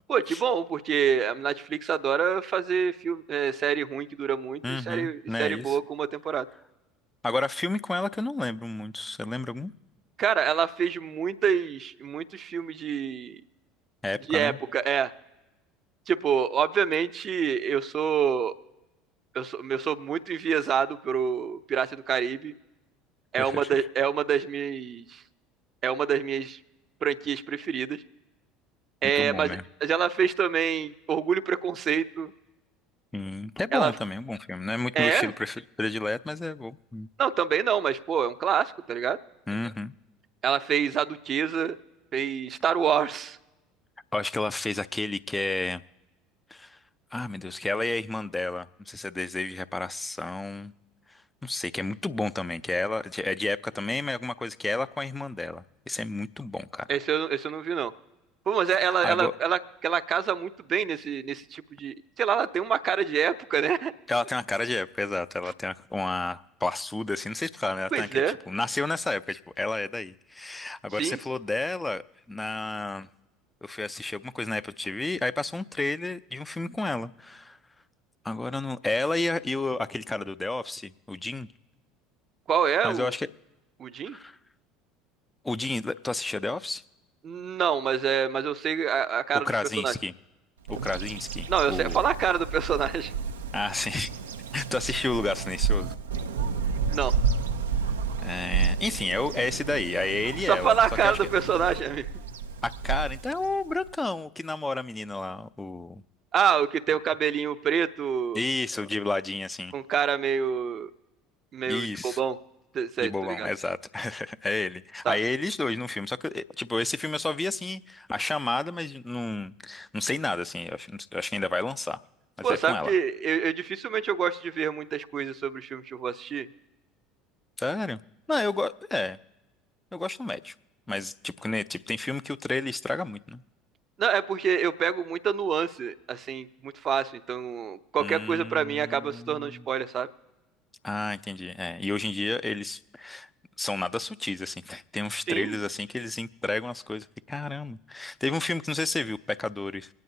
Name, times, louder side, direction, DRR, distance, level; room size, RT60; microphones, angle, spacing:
voice 1, 0.1-6.5 10.2-13.4 14.3-15.1 16.1-18.5 19.3-22.5 23.3-25.2 25.8-26.6 27.0-28.0 29.0-32.3 33.7-33.9 34.9-35.3 37.2-39.2 40.4-41.8 42.1-43.4 56.9-57.9 58.5-63.9 67.9-68.4 71.0-71.2 82.5-83.1 83.8-84.2 87.2-89.5 89.8-89.9 91.5-93.1 96.9-97.1 100.5-102.1 106.3-108.4 109.7-110.9 111.5-112.4 112.7-113.1 113.4-113.5 115.0-115.2 122.4-126.5 134.0-140.1 145.3-145.6, right 8 dB, 40° right, 12 dB, 0.6 m, -27 dB
voice 2, 4.6-5.8 7.2-9.7 14.0-14.6 23.4-23.7 29.1-29.6 33.1-37.1 39.5-39.9 44.1-45.8 46.5-46.8 47.1-50.7 51.4-56.9 58.8-59.3 64.1-72.0 72.3-73.1 73.6-77.6 78.2-81.5 82.8-83.3 84.1-84.4 85.4-86.8 89.4-90.1 90.7-92.0 93.5-94.1 94.5-95.9 98.2-100.8 101.0-101.1 102.6-106.0 108.3-109.7 111.7-112.2 113.0-122.0 122.4-122.9 127.6-128.0 128.3-129.2 129.9-130.5 130.9-133.4 138.0-139.6 140.8-143.3 143.6-149.9, left 2 dB, 15° left, 15 dB, 0.5 m, -31 dB
Bird vocalization bird call bird song, 90.7-103.9, right 5 dB, 85° right, 0.5 m, -30 dB
24.5 x 9.3 x 2.7 m, 1.1 s
hypercardioid pair, 70°, 0 cm